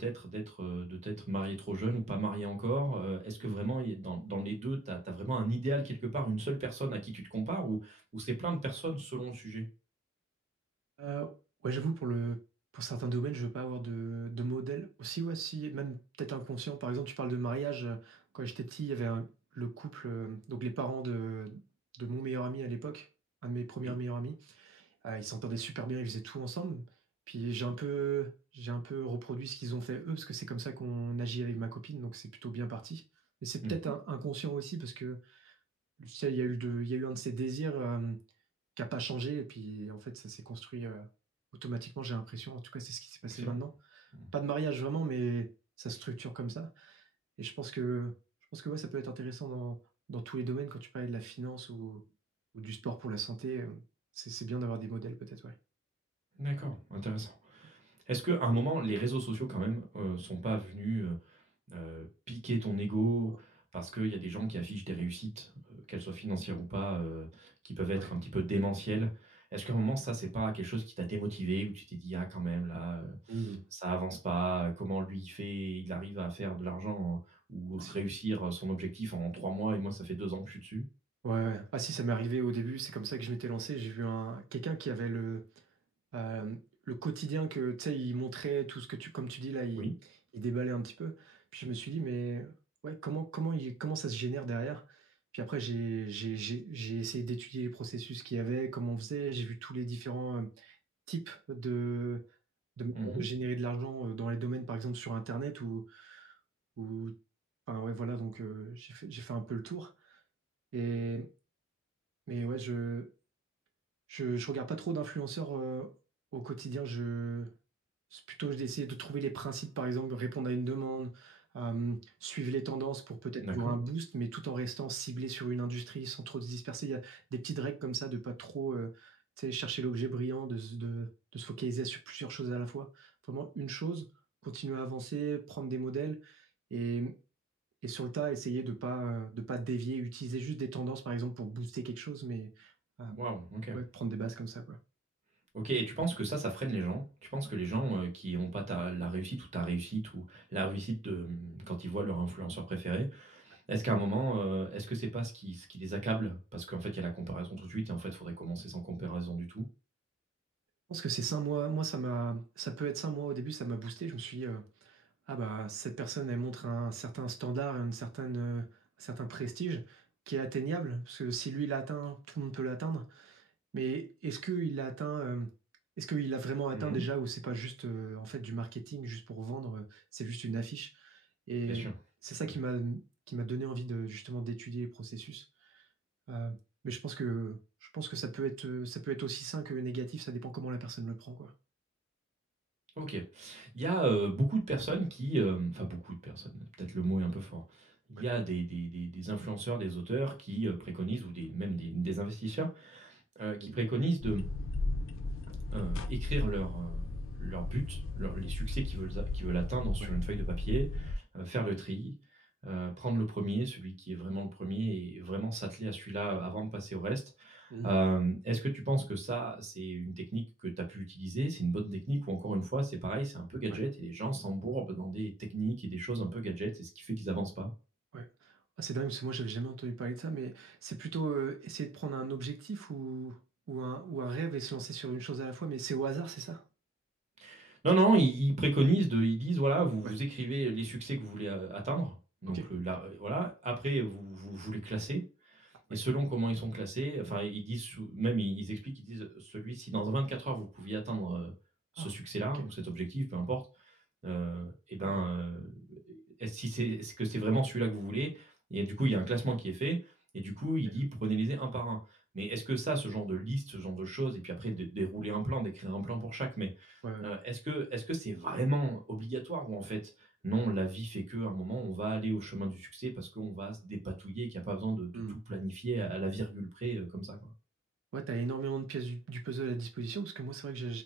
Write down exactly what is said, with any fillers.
peut-être d'être, heu, de t'être marié trop jeune ou pas marié encore? Heu, est-ce que vraiment il y a dans dans les deux, tu as vraiment un idéal quelque part, une seule personne à qui tu te compares ou ou c'est plein de personnes selon le sujet? Heu, ouais, j'avoue pour le pour certains domaines, je veux pas avoir de de modèle. Aussi, ouais, si même peut-être inconscient, par exemple, tu parles de mariage, heu, quand j'étais petit, il y avait un le couple, heu, donc les parents de de mon meilleur ami à l'époque, un de mes premiers Oui. meilleurs amis, heu, ils s'entendaient super bien, ils faisaient tout ensemble. Puis j'ai un peu j'ai un peu reproduit ce qu'ils ont fait eux, parce que c'est comme ça qu'on agit avec ma copine, donc c'est plutôt bien parti. Mais c'est peut-être Mmh. in inconscient aussi parce que, tu sais, il y a eu de il y a eu un de ces désirs, hem, qui a pas changé et puis en fait ça s'est construit, heu, automatiquement, j'ai l'impression. En tout cas, c'est ce qui s'est passé Excellent. maintenant. Mmh. Pas de mariage vraiment, mais ça se structure comme ça et je pense que je pense que ouais, ça peut être intéressant dans dans tous les domaines quand tu parlais de la finance ou ou du sport pour la santé, hem, c'est c'est bien d'avoir des modèles peut-être, ouais. D'accord, intéressant. Est-ce qu'à un moment, les réseaux sociaux quand même, heu, sont pas venus, heu heu, piquer ton ego? Parce qu'il y a des gens qui affichent des réussites, heu, qu'elles soient financières ou pas, heu, qui peuvent être Ouais. un petit peu démentielles. Est-ce qu'à un moment, ça, c'est pas quelque chose qui t'a démotivé, où tu t'es dit: «Ah quand même là, heu, Mmh. ça avance pas, comment lui il fait il arrive à faire de l'argent ou Si. réussir son objectif en trois mois et moi ça fait deux ans que je suis dessus»? Ouais, ouais. Ah si, ça m'est arrivé au début, c'est comme ça que je m'étais lancé. J'ai vu un quelqu'un qui avait le, hem, le quotidien que tu sais, il montrait tout ce que tu comme tu dis là, il Oui. il déballait un petit peu. Puis je me suis dit: «Mais ouais, comment comment il comment ça se génère derrière?» Puis après j'ai j'ai j'ai j'ai essayé d'étudier les processus qu'il y avait, comment on faisait. J'ai vu tous les différents, hem, types de de manières de Mmh. générer de l'argent, heu, dans les domaines, par exemple sur internet ou ou enfin ouais, voilà, donc heu, j'ai fait j'ai fait un peu le tour et mais ouais, je je je regarde pas trop d'influenceurs, heu, au quotidien. Je c'est plutôt d'essayer de trouver les principes, par exemple, répondre à une demande, hem, suivre les tendances pour peut-être avoir un D'accord. boost, mais tout en restant ciblé sur une industrie sans trop se disperser. Il y a des petites règles comme ça de pas trop, heu, tu sais, chercher l'objet brillant, de se de de se focaliser sur plusieurs choses à la fois. Vraiment une chose, continuer à avancer, prendre des modèles et et sur le tas, essayer de pas, heu, de pas dévier, utiliser juste des tendances, par exemple, pour booster quelque chose, mais, hem, Waouh, OK. ouais, prendre des bases comme ça, quoi. OK et tu penses que ça, ça freine les gens? Tu penses que les gens, heu, qui ont pas ta la réussite ou ta réussite ou la réussite de, mmh, quand ils voient leur influenceur préféré, est-ce qu'à un moment, heu, est-ce que c'est pas ce qui ce qui les accable? Parce qu'en fait, il y a la comparaison tout de suite et en fait, il faudrait commencer sans comparaison du tout. Je pense que c'est ça, moi moi, ça m'a ça peut être ça, moi, au début, ça m'a boosté. Je me suis dit, heu: «Ah bah, cette personne, elle montre un certain standard, une certaine, heu, un certain prestige qui est atteignable, parce que si lui l'a atteint, tout le monde peut l'atteindre». Mais est-ce qu'il l'a atteint, hem, est-ce qu'il l'a vraiment atteint Mmh. déjà ou c'est pas juste, heu, en fait, du marketing juste pour vendre, heu, c'est juste une affiche? Bien Et sûr. c'est ça qui m'a, mmh, qui m'a donné envie de justement d'étudier les processus. Heu, mais je pense que je pense que ça peut être, heu, ça peut être aussi sain que négatif, ça dépend comment la personne le prend, quoi. OK. Il y a, heu, beaucoup de personnes qui, hem, enfin beaucoup de personnes, peut-être le mot est un peu fort. Il Ouais. y a des des des des influenceurs, des auteurs qui, heu, préconisent ou des même des des investisseurs, heu, qui préconisent de, heu, écrire leur, heu, leur but, leur les succès qu'ils veulent a qu'ils veulent atteindre sur Ouais. une feuille de papier, heu, faire le tri, heu, prendre le premier, celui qui est vraiment le premier et vraiment s'atteler à celui-là avant de passer au reste. Mmh. Hem, est-ce que tu penses que ça, c'est une technique que tu as pu utiliser? C'est une bonne technique ou encore une fois, c'est pareil, c'est un peu Ouais. gadget et les gens s'embourbent dans des techniques et des choses un peu gadgets et ce qui fait qu'ils avancent pas? Ouais. Ah, c'est dingue parce que moi, j'avais jamais entendu parler de ça, mais c'est plutôt, heu, essayer de prendre un objectif ou ou un ou un rêve et se lancer sur une chose à la fois, mais c'est au hasard, c'est ça? Non, non, ils ils préconisent de ils disent: «Voilà, vous Ouais. vous écrivez les succès que vous voulez a atteindre, donc OK. heu, là, heu, voilà. Après vous vous vous les classez et Ouais. selon comment ils sont classés, enfin, ils disent sous même ils ils expliquent, ils disent: «Celui si dans vingt-quatre heures vous pouviez atteindre, heu, ce Ah! succès-là OK. ou cet objectif, peu importe, heu et ben, heu, et si c'est est-ce que c'est vraiment celui-là que vous voulez?» et du coup, il y a un classement qui est fait et du coup, il OK. dit: «Prenez-les un par un». Mais est-ce que ça, ce genre de liste, ce genre de choses et puis après dé dérouler un plan, d'écrire un plan pour chaque, mais Ouais, ouais. Heu, est-ce que est-ce que c'est vraiment obligatoire ou en fait, non, la vie fait qu'à un moment, on va aller au chemin du succès parce qu'on va se dépatouiller, qu'il y a pas besoin de de tout Mmh. planifier à la virgule près, heu, comme ça, quoi? Ouais, tu as énormément de pièces du du puzzle à disposition parce que moi, c'est vrai que j'ai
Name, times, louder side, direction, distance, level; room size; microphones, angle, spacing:
voice 1, 0.0-9.7 23.8-23.9 33.6-33.7 43.2-43.6 44.1-44.3 56.3-57.8 58.1-61.2 61.7-63.5 63.7-73.2 73.7-77.2 77.5-80.8 89.7-89.9 102.9-103.2 123.4-123.7 143.2-143.8 145.5-147.0 147.3-159.7 176.7-177.0 181.7-181.9 193.0-196.5 196.8-204.4 205.7-207.1 207.4-212.1 212.6-227.7 237.4-242.2 242.4-245.2 245.5-251.5 252.0-253.6 254.2-260.0 260.3-262.0 262.3-270.0 270.4-277.5, right 2 dB, 35° right, 0.8 m, -34 dB
voice 2, 11.0-11.3 11.6-12.4 12.7-19.3 19.5-21.6 22.0-23.1 23.4-26.8 27.3-33.0 33.4-35.5 36.0-38.2 38.8-41.1 41.6-44.1 44.3-45.5 45.8-47.0 47.4-48.1 48.5-49.8 50.1-52.0 52.5-53.8 54.2-55.5 67.9-68.1 73.3-73.6 77.8-78.0 81.2-85.4 86.1-86.6 86.9-89.9 90.3-92.5 92.8-95.0 95.3-100.8 101.1-102.2 102.8-106.3 106.8-107.1 107.7-110.2 110.7-111.3 112.3-113.1 114.1-115.9 116.3-117.5 118.1-134.1 134.4-136.5 136.7-137.2 137.8-142.7 143.0-143.2 143.7-144.8 160.9-165.0 165.3-168.7 169.0-173.4 173.7-175.5 176.0-181.2 181.5-181.9 182.2-183.0 183.3-185.4 185.7-185.8 186.3-186.6 186.8-187.6 187.9-191.5 198.2-198.3 203.6-203.8 210.0-210.1 217.7-218.0 223.7-223.8 228.1-233.4 233.7-236.6 240.0-240.1 242.5-242.7 245.9-246.0 252.0-252.1 255.0-255.2 267.0-267.3 275.1-275.4 278.1-281.0, right 5 dB, 85° right, 0.4 m, -36 dB
sound 1, 204.2-211.2, left 2 dB, 80° left, 0.4 m, -35 dB
3.3 x 2.1 x 2.8 m
head